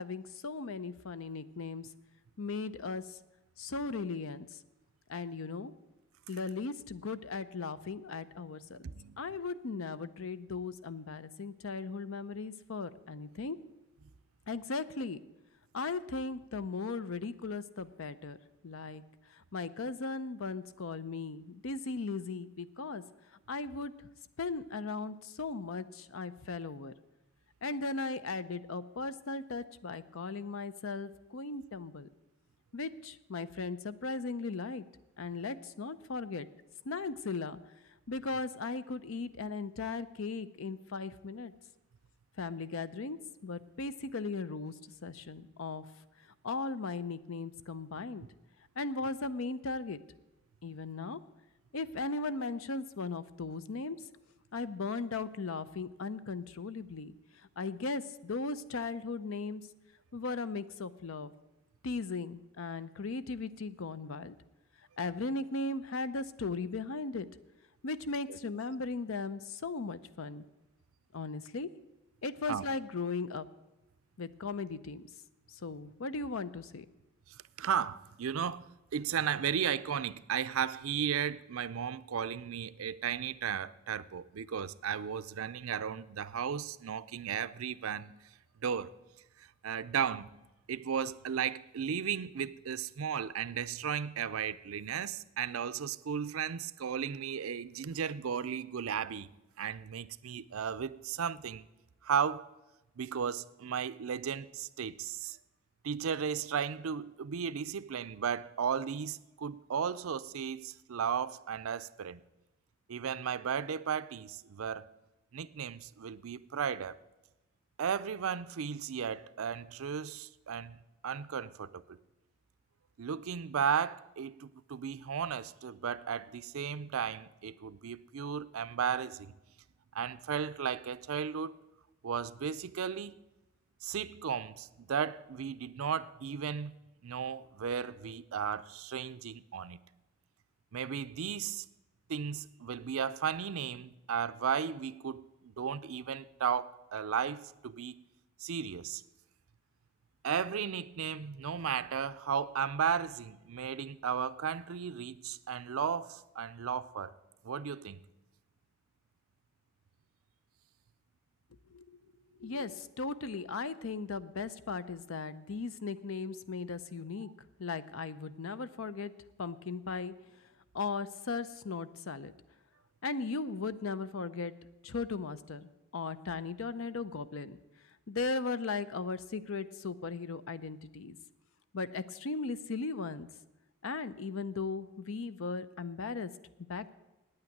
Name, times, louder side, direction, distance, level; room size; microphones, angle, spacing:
voice 1, 0.0-1.9 2.4-3.2 3.6-4.5 5.1-5.7 6.3-8.8 9.2-13.6 14.5-15.2 15.7-18.4 18.6-19.0 19.3-23.0 23.5-23.9 24.4-26.9 27.6-32.1 32.7-34.8 35.2-36.5 36.8-37.6 38.1-41.5 42.4-44.7 45.0-45.8 46.4-48.2 48.8-50.0 50.6-51.2 51.7-54.0 54.5-57.1 57.6-59.6 60.1-61.3 61.8-64.3 65.0-67.2 67.8-70.4 71.1-71.7 72.2-73.5 74.2-75.1 75.5-76.9 161.7-162.0 162.4-167.3 167.6-169.1 169.4-170.1 170.7-172.3 173.0-174.5 174.8-177.6 178.1-181.2 181.7-183.3 183.8-186.3 186.7-186.9, left 4 dB, 75° left, 0.6 m, -37 dB
voice 2, 8.8-9.2 47.9-48.0 68.3-68.4 72.5-72.6 77.3-88.1 88.6-88.9 89.4-90.3 90.7-99.3 99.6-101.6 102.0-102.5 103.0-105.4 105.8-112.2 112.9-114.9 115.3-117.0 117.8-122.0 123.0-129.3 129.9-131.6 132.0-133.2 133.8-136.8 137.0-139.8 140.7-141.7 142.1-148.0 148.4-149.0 150.2-157.1 157.4-158.0, right 7 dB, 90° right, 0.5 m, -35 dB
9.3 x 8.8 x 9.2 m
head